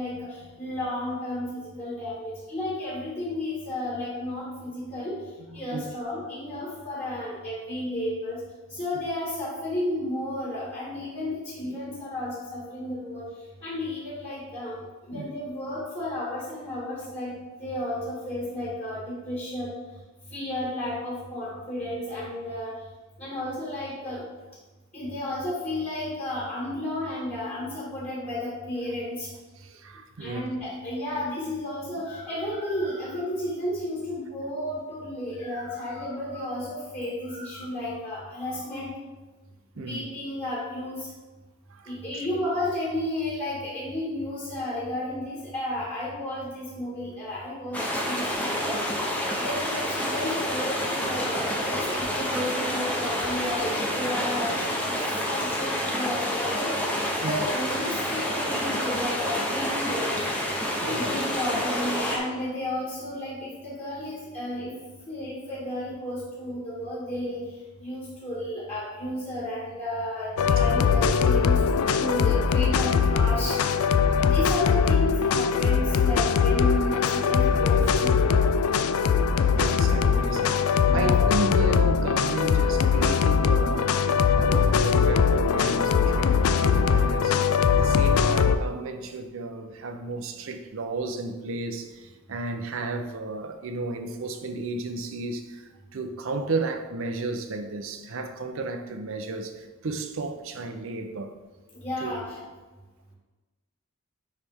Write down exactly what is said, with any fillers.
like long term physical damage, like everything is uh, like not physical uh, strong enough for an heavy labors, so they are suffering more, and even the children are also suffering the more. And even like um, when they work for hours and hours, like they also face like uh, depression, fear, lack of confidence, and uh, and also like uh, they also feel like uh, unloved and uh, unsupported by the parents. Yes. And uh, yeah, this is also uh, when the when the children used to go to la- uh, child labor, they also face this issue like uh, harassment, Hmm. beating, abuse. Y- you watched any like any news uh, regarding this? uh, I watched this movie, uh, I watched this news video, like there is a children who goes to like uh, those people goes to like uh, we are you are uh, fighting for labor, so these people will be like uh, beating them, beating properly. And they also like if the girl is uh, if if a girl goes to the work, they'll used to l- abuse her, and uh, and uh, they used to treat her harsh. These are the things happens like when the children goes to work. Exactly, exactly. I often hear of government just creating uh, software programs or training programs. At the same time, government should uh, have more strict laws in place and have uh, you know enforcement agencies to counteract measures like this, to have counteractive measures to stop child labor. To Yeah,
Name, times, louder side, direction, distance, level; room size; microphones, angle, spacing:
voice 1, 0.0-5.2 5.5-8.4 8.7-13.2 13.6-17.3 17.6-19.7 20.3-22.7 23.2-24.3 24.9-29.3 30.2-38.9 39.7-41.1 41.9-48.8 49.4-54.5 54.9-56.9 57.2-60.2 60.8-64.7 65.1-67.4 67.8-73.6 74.2-78.4 80.8-81.2 101.8-102.4, left 1 dB, 30° left, 1.8 m, -32 dB
voice 2, 5.5-5.8 11.6-11.8 15.1-15.3 29.6-30.5 39.8-40.1 41.7-41.9 48.4-48.6 57.2-57.4 60.8-61.1 61.4-61.6 79.5-84.0 84.3-101.3 102.0-102.2, right 3 dB, 65° right, 0.6 m, -33 dB
sound 1, 47.7-62.2, equal, 5° left, 0.8 m, -28 dB
sound 2, 70.4-88.6, left 6 dB, 85° left, 0.3 m, -21 dB
9.6 x 3.3 x 3.5 m
head